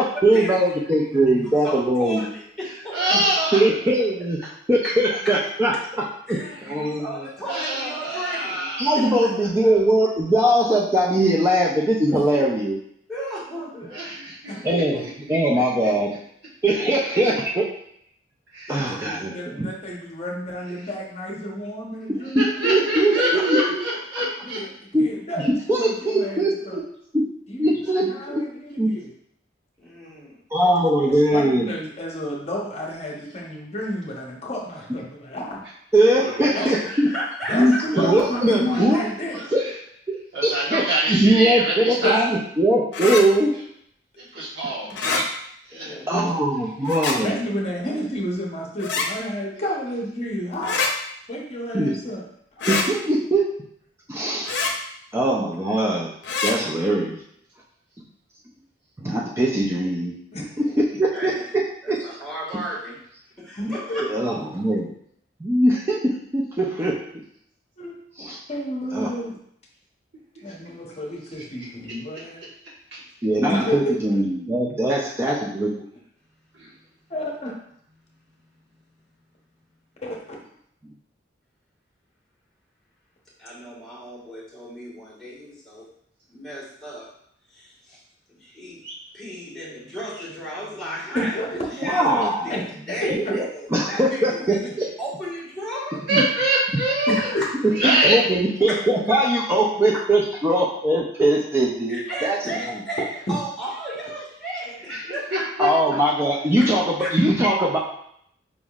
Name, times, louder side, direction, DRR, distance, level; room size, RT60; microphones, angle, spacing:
voice 1, 0.0-2.3 3.5-7.1 8.8-12.8 14.6-16.1 16.6-17.6 18.7-19.7 22.3-23.8 24.9-25.0 25.7-26.8 27.1-27.2 27.6-28.4 28.8-28.9 30.5-31.7 35.9-37.1 37.5-39.0 39.5-39.6 40.1-43.5 44.9-45.3 46.1-47.4 51.7-51.9 52.7-53.5 54.1-54.6 55.1-56.1 56.4-57.2 59.0-60.2 60.6-62.0 64.0-64.9 65.4-67.0 68.2-68.4 68.9-69.1 73.2-75.7 91.8-92.6 93.1-94.8 96.1-96.2 97.7-102.4 105.6-107.8, right 1 dB, 15° right, -3 dB, 0.4 m, -21 dB
voice 2, 1.0-3.1 5.7-5.8 6.3-8.7 9.0-9.7 13.1-14.0 22.1-22.8 23.1-24.3 29.8-30.4 36.8-37.8 45.7-46.7 61.1-61.4 61.8-63.0 63.4-64.0 77.0-77.1 78.0-78.8 83.4-85.8 86.3-87.1 87.5-88.0 88.4-88.8 89.1-94.6 95.0-96.0 97.3-97.4 101.9-105.7 106.6-106.7 107.0-107.1, equal, ahead, -8 dB, 1.6 m, -34 dB
voice 3, 2.9-3.6 6.4-6.5 7.5-9.0 13.9-15.4 18.5-18.7 22.4-24.6 36.2-36.7 37.9-38.0 39.3-39.4 40.3-42.1 43.0-43.1 44.3-45.1 45.7-45.9 88.8-88.9 96.1-97.3 97.8-98.2 105.3-105.7, right 1 dB, 70° right, -7 dB, 1.4 m, -24 dB
voice 4, 12.1-12.5 14.5-15.0 18.7-22.9 24.4-26.8 27.5-27.7 28.0-29.1 30.7-30.8 31.3-35.6 36.5-36.7 37.5-39.4 42.0-42.2 45.9-46.3 47.2-50.8 51.3-52.2 60.3-60.5 63.6-64.0 67.8-68.0 68.5-69.3 70.4-72.4 73.5-73.9 77.1-77.5 80.0-80.4 91.1-91.5 92.5-92.6 93.2-93.3 97.1-97.4 103.3-103.4, equal, 35° left, -2 dB, 0.9 m, -30 dB
sound 1, 42.9-43.2 44.9-45.2 46.9-47.2 48.8-49.1 50.6-50.9 52.6-52.9 54.4-54.7 56.2-56.5, left 4 dB, 65° left, 0.6 m, -24 dB
5.1 x 3.5 x 2.4 m, 0.69 s
head